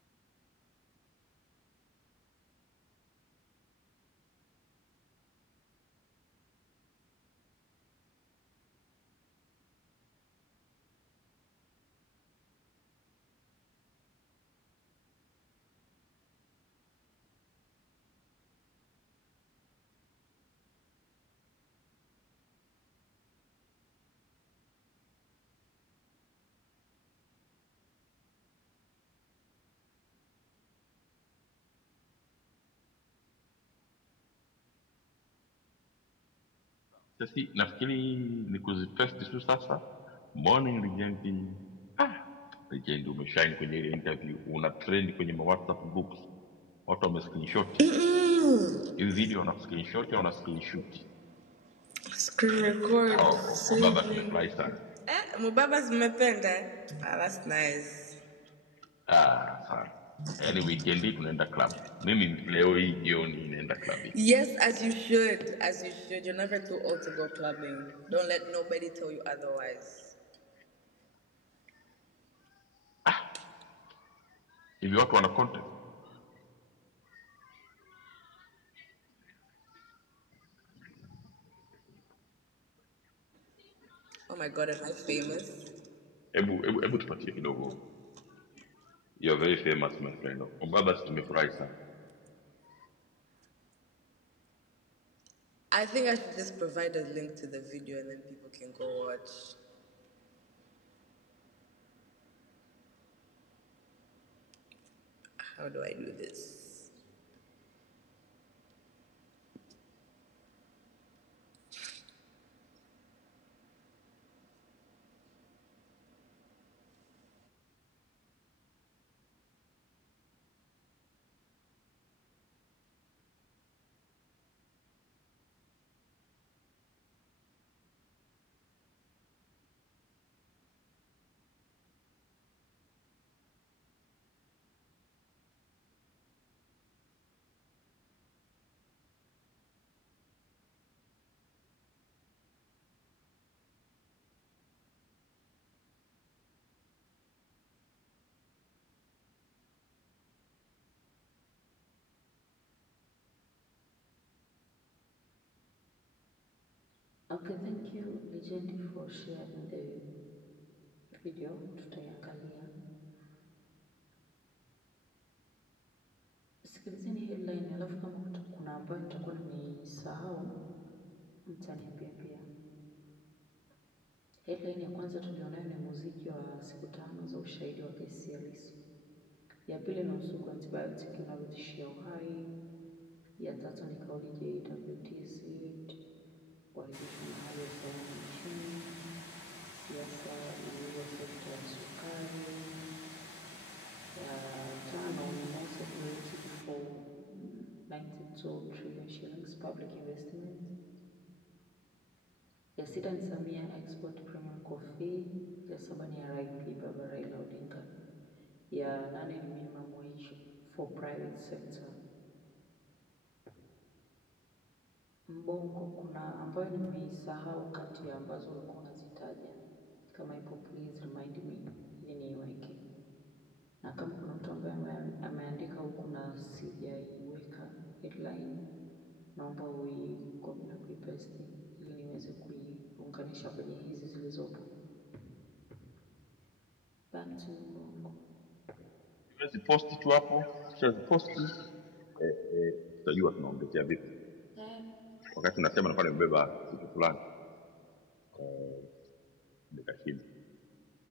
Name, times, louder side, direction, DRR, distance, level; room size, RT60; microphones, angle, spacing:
voice 1, 37.2-39.8 40.3-41.6 42.0-42.2 42.7-46.0 46.9-47.7 49.0-51.0 53.1-54.8 59.1-59.9 60.4-61.7 62.0-64.1 66.9-67.9 73.0-73.3 74.8-75.6 86.3-87.8 89.2-91.7 239.4-240.5 240.8-241.7 242.2-244.0 245.3-247.2 248.3-248.9 249.7-250.2, left 5 dB, 85° left, 14 dB, 0.5 m, -30 dB
voice 2, 47.8-49.2 50.1-50.2 51.9-54.3 55.1-57.9 60.2-61.0 61.7-61.8 63.8-69.8 84.3-85.7 95.7-98.2 98.6-99.5 105.4-106.5 111.7-112.0, right 3 dB, 40° right, 7 dB, 0.7 m, -30 dB
voice 3, 157.3-160.0 161.1-162.7 166.6-168.2 168.5-170.5 171.5-172.4 174.4-178.7 179.7-182.5 183.4-185.8 186.7-189.0 189.7-192.7 194.1-200.6 202.8-205.3 205.7-207.9 208.7-210.3 210.7-212.0 215.3-219.5 220.1-221.6 222.0-222.8 223.8-227.8 228.0-228.5 229.4-231.5 231.8-234.7 237.1-238.1 244.6-244.8, equal, 45° left, -3 dB, 3.5 m, -43 dB
sound 1, 186.9-196.6, left 2 dB, 65° left, 2.7 m, -49 dB
25.0 x 20.5 x 5.4 m, 2.4 s
head